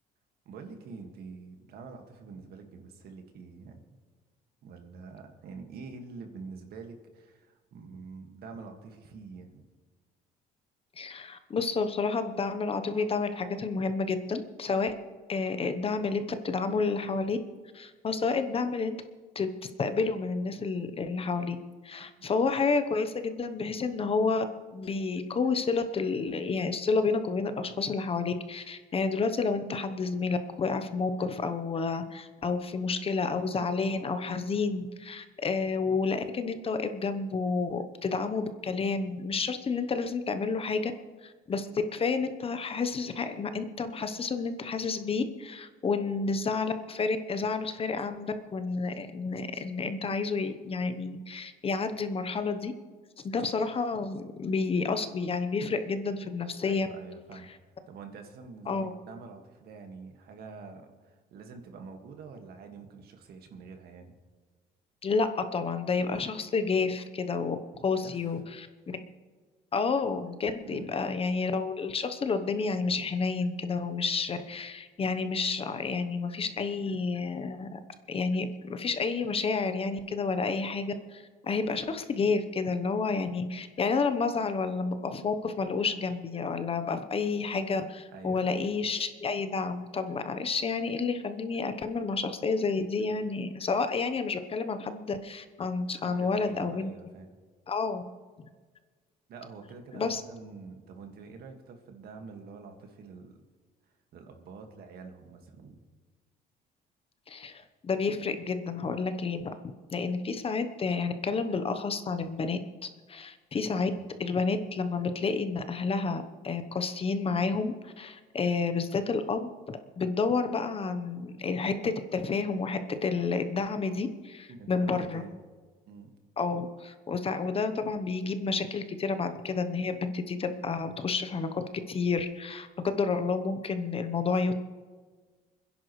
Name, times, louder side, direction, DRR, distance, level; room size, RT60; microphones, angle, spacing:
voice 1, 0.5-4.0 4.6-9.7 56.6-57.5 57.9-64.2 67.7-68.2 70.6-70.9 88.1-88.6 95.9-97.3 99.3-103.4 104.1-105.8 113.8-114.0 124.6-125.4 125.9-126.1, right 4 dB, 65° right, 4 dB, 1.9 m, -46 dB
voice 2, 11.0-14.9 15.3-17.4 17.7-19.0 19.3-19.5 19.8-21.6 21.8-24.4 24.7-40.9 41.2-41.7 41.9-52.7 53.2-56.9 58.7-58.9 65.0-67.6 67.8-69.0 69.7-77.8 78.1-96.9 97.7-98.0 99.9-100.2 107.3-109.5 109.9-112.6 113.1-113.9 114.2-125.2 126.4-134.5, left 4 dB, 35° left, 9 dB, 1.0 m, -30 dB
26.0 x 10.5 x 3.2 m, 1.4 s
cardioid pair, 110°, 17 cm